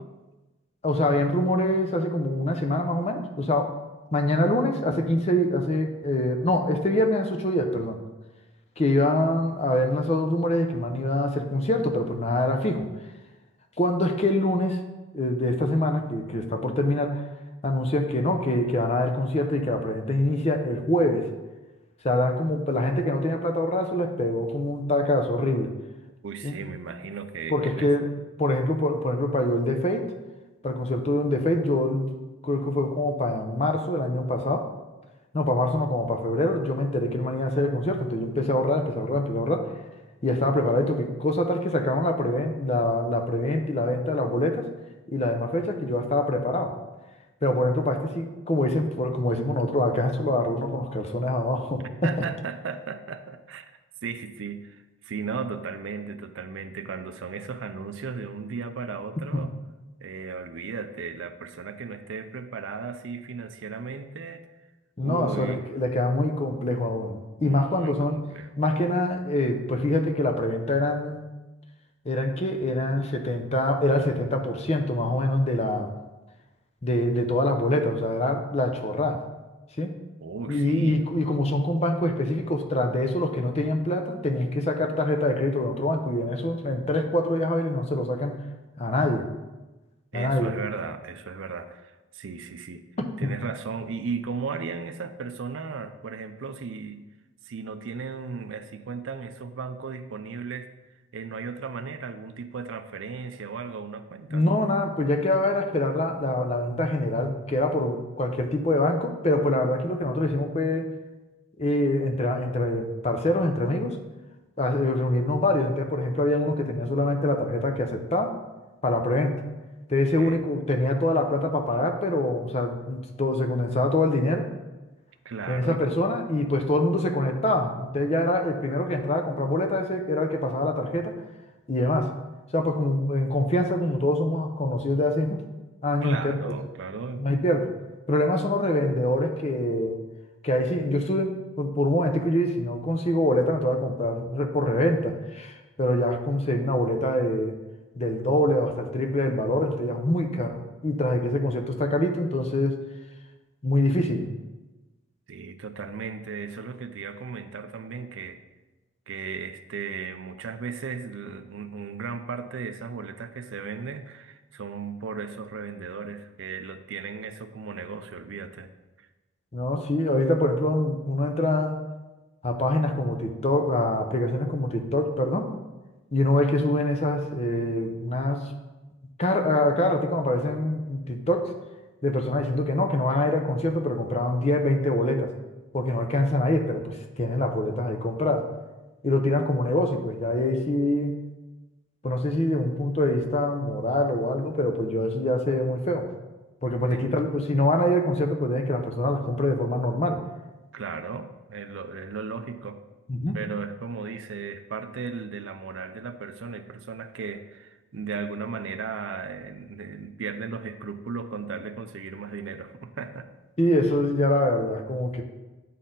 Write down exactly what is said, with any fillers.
O sea, habían rumores hace como una semana más o menos. O sea, mañana lunes, hace quince días, hace, eh, no, este viernes hace ocho días, perdón, que iban a haber lanzado rumores de que el man iba a hacer concierto, pero pues nada era fijo. ¿Cuándo es que el lunes eh, de esta semana, que, que está por terminar, anuncian que no, que, que van a haber concierto y que la preventa inicia el jueves? O sea, da como, la gente que no tenía plata ahorrada se les pegó como un tacazo horrible. Uy, ¿Sí? sí, me imagino que Porque es con que, eso. por ejemplo, por, por ejemplo, para yo el The Fate, para el concierto de un The Fate, yo creo que fue como para marzo del año pasado. No, para marzo no, como para febrero, yo me enteré que el man iba a hacer el concierto, entonces yo empecé a ahorrar, empecé a ahorrar, empecé a ahorrar, y ya estaba preparado, y toqué cosa tal que sacaron la preventa, la, la preventa y la venta de las boletas, y la demás fecha que yo ya estaba preparado. Pero por ejemplo, para este sí, como dicen, por- como decimos nosotros, acá eso lo agarró uno con los calzones abajo. Sí, sí, sí, sí, no, totalmente, totalmente. Cuando son esos anuncios de un día para otro, eh, olvídate, la persona que no esté preparada así financieramente, No, eso le, uy, le queda muy complejo a uno. Y más cuando muy son, complejo. más que nada, eh, pues fíjate que la preventa eran, eran que eran setenta era el setenta por ciento más o menos de la, de, de todas las boletas, o sea, era la chorrada, ¿sí? Uy, Y, y- y sí. como son con bancos específicos, tras de eso los que no tenían plata tenían que sacar tarjeta de crédito de otro banco y en eso, en tres cuatro días hábiles no se lo sacan a nadie, a Eso es nadie. verdad, eso es verdad. Sí, sí, sí, tienes razón. ¿Y, y cómo harían esas personas, por ejemplo, si, si no tienen, eh, si cuentan esos bancos disponibles, eh, no hay otra manera, algún tipo de transferencia o algo, una cuenta? No, nada, pues ya quedaba era esperar la, la, la venta general, que era por cualquier tipo de banco, pero pues la verdad que lo que nosotros hicimos fue, eh, entre, entre parceros, entre amigos, a- eh, reunirnos varios. Entonces, por ejemplo, había uno que tenía solamente la tarjeta que aceptaba para la preventa. Entonces, ese Ok, único tenía toda la plata para pagar, pero, o sea, todo, se condensaba todo el dinero en claro, esa y persona y pues todo el mundo se conectaba. Entonces ya era el primero que entraba a comprar boletas, ese era el que pasaba la tarjeta y demás. O sea, pues como en confianza, como todos somos conocidos de hace años, entonces pues claro, claro. no hay pierde. El problema son los revendedores que, que ahí sí, yo estuve por, por un momentico y yo dije, si no consigo boleta me tengo que comprar re- por reventa, pero ya conseguir una boleta de, del doble o hasta el triple del valor, entonces ya es muy caro. Y tras de que ese concierto está carito, entonces muy difícil. Sí, totalmente. Eso es lo que te iba a comentar también, que, que este, muchas veces l- un, un gran parte de esas boletas que se venden son por esos revendedores que lo tienen eso como negocio, olvídate. No, sí, ahorita por ejemplo uno entra a páginas como TikTok, a aplicaciones como TikTok, perdón, y uno ve que suben esas, eh, unas, cada, a cada ratito me aparecen TikToks de personas diciendo que no, que no van a ir al concierto, pero compraban diez veinte boletas, porque no alcanzan a ir, pero pues tienen las boletas ahí compradas, y lo tiran como negocio, pues ya ahí sí, pues no sé si de un punto de vista moral o algo, pero pues yo eso ya se ve muy feo. Porque pues le quitan, pues, si no van a ir al concierto, pues deben que las personas las compre de forma normal. Claro, es lo, es lo lógico, Ujú. pero es como dice, es parte del- de la moral de la persona. Hay personas que de alguna manera eh, eh, pierden los escrúpulos con tal de conseguir más dinero. Y eso es ya la verdad, como que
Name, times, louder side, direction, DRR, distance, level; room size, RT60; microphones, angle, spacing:
voice 1, 0.8-3.7 4.1-8.0 8.8-12.9 13.8-14.8 15.1-17.2 17.6-21.3 22.0-25.7 26.4-26.6 27.5-28.1 28.4-30.0 30.6-32.1 32.4-34.6 35.3-39.7 40.2-44.7 45.1-46.7 47.4-52.1 59.3-59.4 65.0-68.2 68.6-71.2 72.1-75.9 76.8-79.2 79.8-79.9 80.5-88.4 88.8-89.2 90.1-90.5 93.0-93.3 104.3-110.9 111.6-114.0 114.6-118.4 118.8-119.4 119.9-124.5 125.5-131.2 131.7-132.1 132.5-135.4 135.8-136.5 137.2-137.7 138.1-140.0 140.4-147.6 148.0-152.8 153.6-154.3 169.5-171.8 172.4-175.5 176.1-178.5 179.2-181.5 182.0-185.3 185.7-188.5 189.0-191.2 192.0-196.0 196.6-200.2 203.1-203.4 213.6-215.2, left 1 dB, 30° left, 5 dB, 0.6 m, -25 dB
voice 2, 26.2-27.9 52.0-53.7 54.0-59.5 60.0-64.5 65.0-65.6 67.4-68.5 80.2-81.0 90.1-92.8 93.2-97.1 97.5-100.7 101.1-104.4 120.2-120.4 125.2-125.8 136.0-137.2 155.3-158.4 159.1-168.7 169.0-169.1 196.9-197.1 200.7-202.8 203.3-213.3, right 5 dB, 70° right, 11 dB, 0.4 m, -36 dB
9.1 x 4.2 x 3.8 m, 1.1 s
head